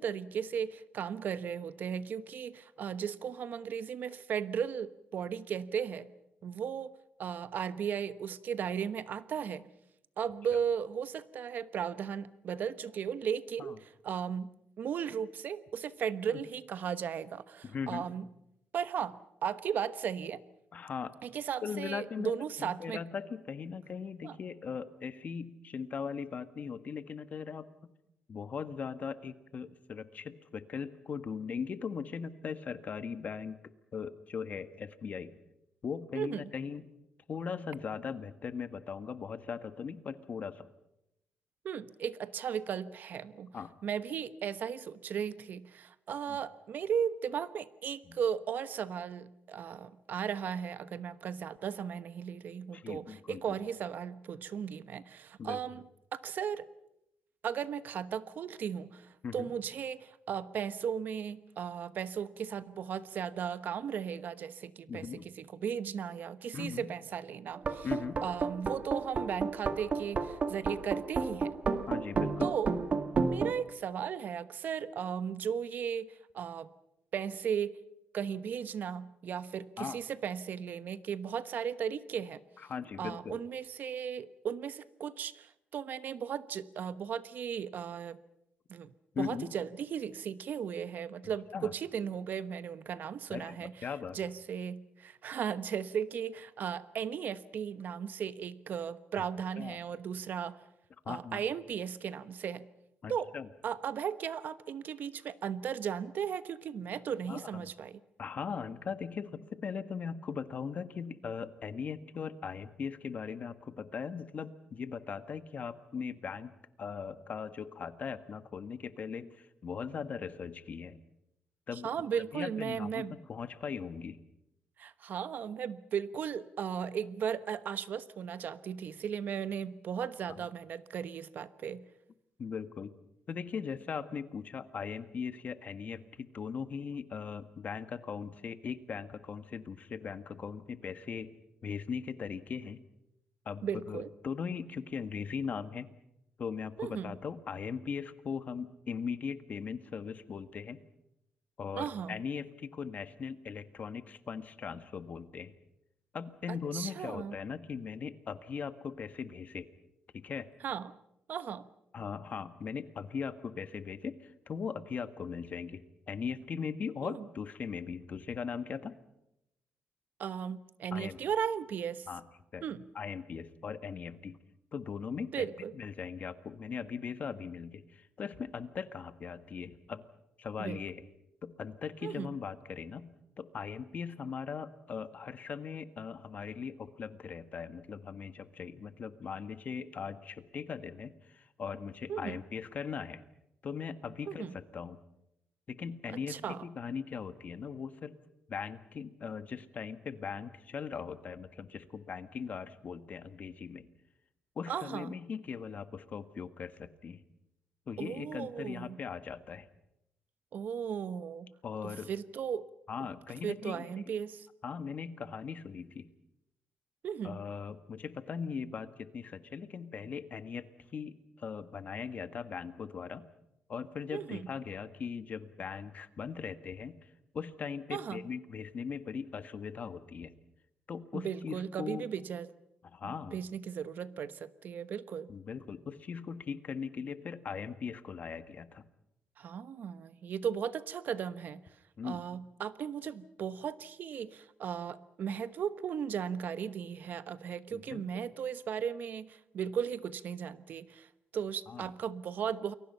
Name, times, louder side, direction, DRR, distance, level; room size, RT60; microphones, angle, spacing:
voice 1, 0.0-6.1 6.4-6.9 7.2-9.7 10.2-14.5 14.8-18.3 18.7-20.4 21.2-23.0 24.2-24.4 36.1-36.5 41.6-43.6 43.8-55.8 56.1-56.7 57.4-67.9 68.2-71.5 72.4-72.8 73.3-76.7 77.1-77.8 78.1-82.4 83.0-88.2 88.7-88.9 89.2-93.7 94.1-100.6 101.1-102.7 103.1-103.3 103.6-108.0 121.7-123.2 124.8-131.8 143.6-144.1 146.8-147.1 151.7-152.2 156.5-157.4 160.6-160.9 161.3-161.7 167.0-167.3 170.2-172.1 172.6-172.8 175.3-175.7 180.6-180.8 182.0-182.3 192.1-192.4 194.3-194.5 196.3-196.6 204.7-205.2 208.0-209.0 210.5-211.5 211.8-212.7 213.4-214.5 217.0-217.4 224.1-224.5 227.9-228.2 231.1-232.5 233.0-235.3 239.4-241.6 242.0-252.7, right 8 dB, 60° right, 14 dB, 1.1 m, -36 dB
voice 2, 17.6-18.0 20.7-21.1 21.6-22.3 22.6-27.9 28.3-33.5 33.9-35.3 35.8-36.9 37.3-40.7 43.5-43.7 46.3-46.4 48.1-48.2 52.7-53.4 55.4-55.6 59.2-59.5 64.9-65.2 66.5-66.9 67.8-68.2 71.9-72.5 79.8-80.0 82.6-83.4 89.1-89.5 91.5-91.7 93.3-94.2 99.6-99.8 101.0-101.4 103.0-103.5 107.3-107.7 108.2-116.5 116.8-121.0 121.7-121.9 122.3-124.2 130.3-130.4 132.4-132.9 133.3-141.3 141.6-142.8 143.4-145.9 146.4-150.8 151.6-155.5 156.1-159.7 160.1-160.5 161.9-168.9 170.9-171.2 172.1-172.2 172.5-172.6 172.9-174.4 174.7-175.5 175.7-180.0 180.4-181.0 181.4-193.2 193.6-195.0 195.7-198.2 198.5-203.9 204.5-207.2 207.9-209.7 211.6-212.1 212.9-214.1 214.6-216.1 217.2-220.7 220.9-223.3 223.7-230.3 230.9-232.1 232.8-233.4 235.3-238.8 242.0-242.2 247.7-248.1 251.7-251.9, left 6 dB, 50° left, 11 dB, 1.6 m, -39 dB
sound 1, 67.6-73.5, right 4 dB, 40° right, 1.8 m, -31 dB
29.0 x 22.5 x 5.7 m, 0.84 s
cardioid pair, 110°, 3 cm